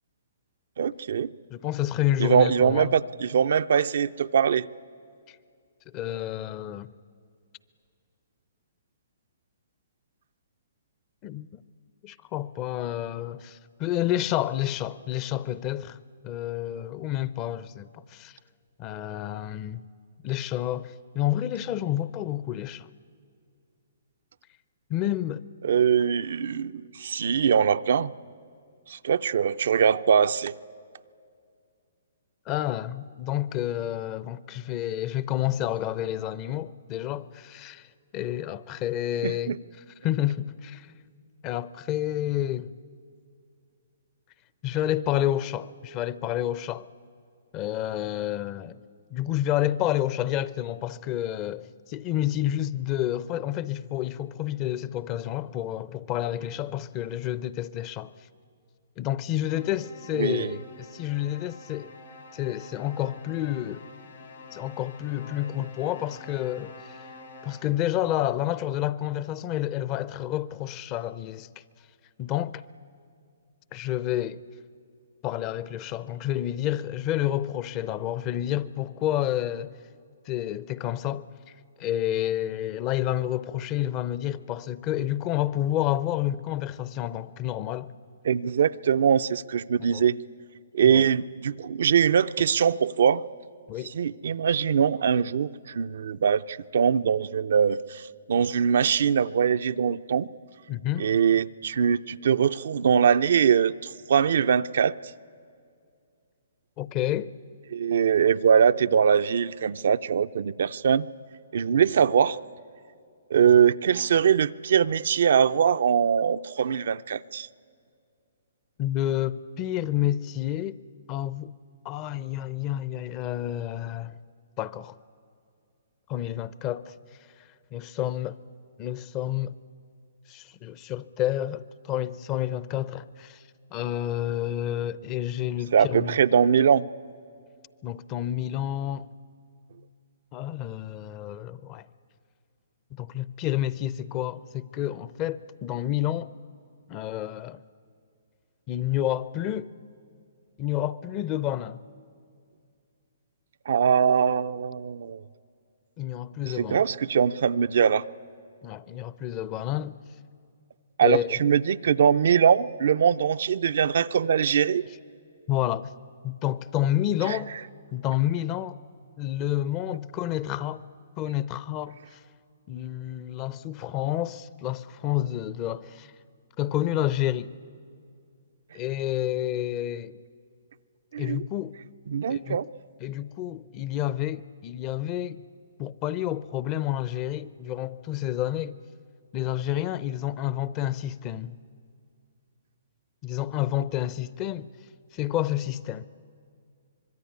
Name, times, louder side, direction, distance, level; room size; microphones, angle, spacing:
voice 1, 0.8-1.3 2.2-4.6 25.6-28.1 28.9-30.5 39.2-39.6 60.1-60.5 88.2-90.1 90.7-93.2 93.9-98.0 98.3-100.3 101.0-104.9 107.7-111.1 111.5-112.4 113.3-117.5 135.7-136.9 153.7-155.2 156.6-158.0 161.0-164.9 181.1-181.4 182.1-182.6, right 7 dB, 65° right, 0.5 m, -22 dB
voice 2, 1.5-2.9 5.3-5.4 5.9-6.9 11.2-11.6 12.0-16.0 16.2-18.3 18.8-19.9 20.2-22.9 24.9-25.4 32.5-37.9 38.1-39.6 40.0-40.9 41.4-42.7 44.6-46.9 47.5-48.8 49.1-58.1 59.0-61.9 62.3-63.8 64.5-67.0 67.4-71.5 72.2-72.6 73.7-74.4 75.2-79.7 80.3-81.3 81.8-87.9 89.9-90.1 90.8-91.1 93.7-93.9 100.7-101.1 106.8-107.3 118.8-120.8 121.1-121.5 121.8-124.2 124.6-125.0 126.1-126.9 127.7-128.4 128.8-129.5 130.3-133.4 133.7-136.1 137.8-139.1 140.3-141.9 142.9-146.3 146.9-147.6 148.7-149.7 150.6-151.8 156.0-156.9 158.6-160.0 161.0-161.4 165.5-165.9 166.2-167.5 167.9-168.8 169.2-170.8 171.2-172.2 172.7-176.1 176.6-177.5 178.7-180.1 181.2-181.7 182.3-182.6 183.0-185.4 185.8-188.8 189.3-191.6 193.2-194.7 195.1-196.0, left 12 dB, 30° left, 0.7 m, -29 dB
sound 1, 59.4-68.0, left 2 dB, 75° left, 4.7 m, -47 dB
25.0 x 22.0 x 9.6 m
hypercardioid pair, 135°, 0 cm